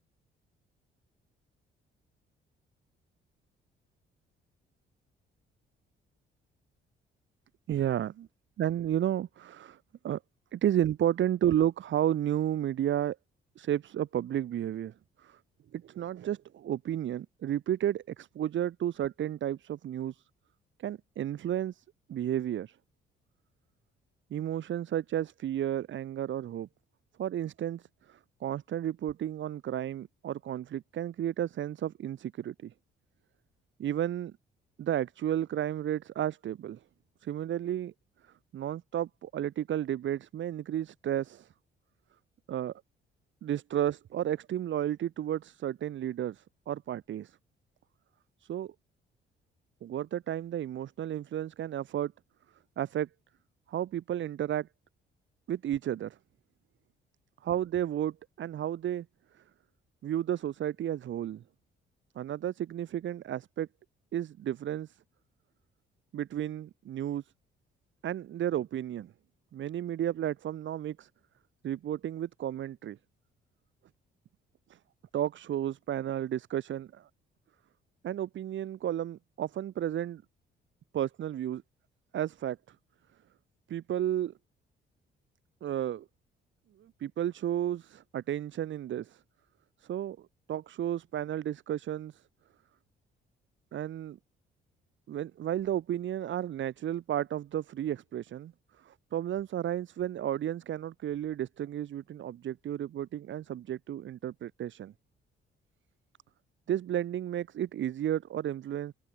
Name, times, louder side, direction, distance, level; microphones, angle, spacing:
voice 1, 7.7-8.1 8.6-9.8 10.0-10.2 10.5-13.2 13.6-14.9 15.2-15.4 15.7-20.3 20.8-22.8 24.3-26.7 27.2-32.7 33.8-34.3 34.8-36.8 37.2-37.9 38.5-41.5 42.5-42.7 43.4-47.4 48.4-48.7 49.8-52.1 52.8-53.1 53.7-54.7 55.5-56.2 57.4-59.1 60.0-61.4 62.1-63.7 64.1-65.0 66.1-67.2 68.0-69.1 69.5-71.1 71.6-73.0 74.7-74.8 75.1-77.1 78.0-80.2 80.9-81.6 82.1-82.6 83.7-84.3 85.6-86.0 86.8-89.2 89.8-92.2 93.7-94.2 95.1-98.5 98.8-104.9 106.7-108.9, right 11 dB, 70° right, 7.8 m, -32 dB
cardioid pair, 90°, 20 cm